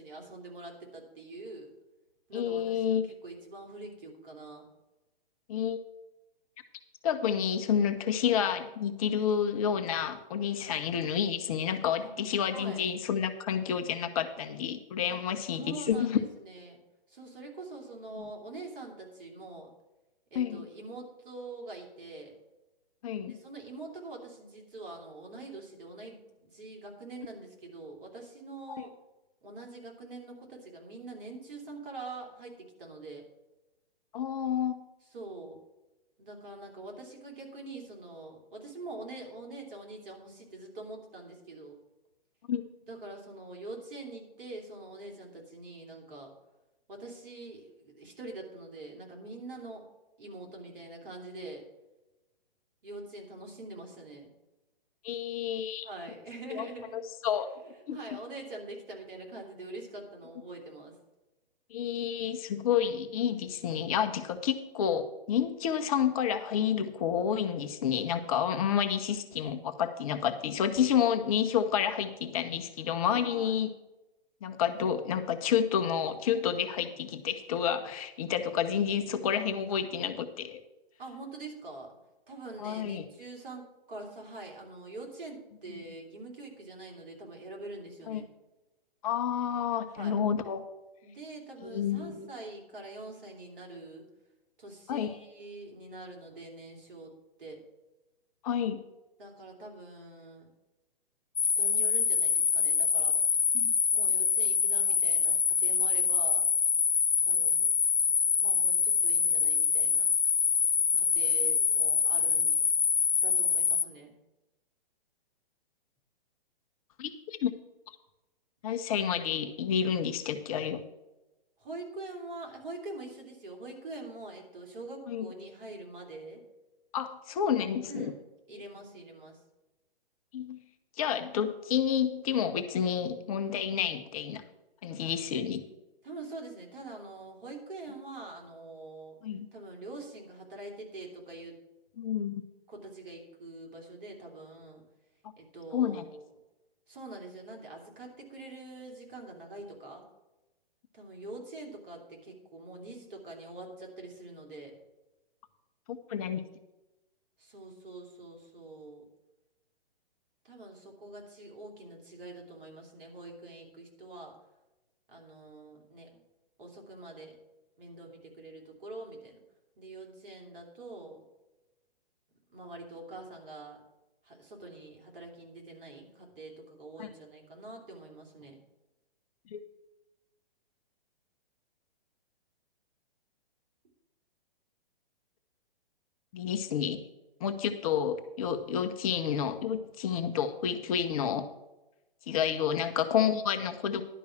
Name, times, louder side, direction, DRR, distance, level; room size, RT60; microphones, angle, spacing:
voice 1, 0.0-1.7 2.3-4.7 10.5-10.8 12.0-12.1 12.5-12.8 15.1-15.2 15.6-16.8 17.1-19.7 20.3-22.3 23.3-28.9 29.4-33.2 35.1-35.6 36.2-41.8 42.9-46.3 46.9-49.8 50.2-51.6 52.8-54.3 55.8-57.0 57.9-61.0 73.0-73.6 81.0-81.9 82.3-88.3 89.9-90.2 91.0-94.1 94.6-97.1 97.4-97.6 99.2-100.5 101.5-103.2 103.9-106.4 107.2-107.7 108.3-110.1 110.9-112.6 113.2-114.1 121.6-126.4 127.9-128.2 128.5-129.4 136.0-139.2 139.5-141.6 142.7-144.8 145.4-146.3 146.9-150.0 150.9-154.7 157.4-159.0 160.4-164.3 165.1-166.1 166.6-167.4 167.8-169.4 169.8-171.2 172.5-173.8 174.2-178.6, right 2 dB, 65° right, 1 dB, 3.2 m, -45 dB
voice 2, 2.3-3.0 5.5-5.8 7.0-16.2 18.2-18.3 20.3-20.6 23.0-23.4 28.7-28.9 34.1-34.7 42.5-42.6 55.0-55.9 56.5-57.5 57.9-58.2 61.7-73.7 74.4-80.6 82.6-83.1 85.7-85.8 88.1-88.2 89.0-90.6 91.6-92.3 94.9-95.1 98.4-98.8 103.5-103.7 117.0-117.5 118.6-120.8 125.1-125.3 126.9-128.1 130.3-130.6 131.0-134.4 134.8-135.6 139.2-139.5 142.0-142.3 145.7-146.0 155.9-156.4 177.0-177.1 179.5-179.6 186.3-187.0 187.4-191.4 192.3-194.0, left 8 dB, 40° left, 8 dB, 0.8 m, -30 dB
sound 1, 101.4-113.8, left 6 dB, 85° left, 0.8 m, -25 dB
11.0 x 5.4 x 7.5 m, 1.0 s
hypercardioid pair, 130°, 29 cm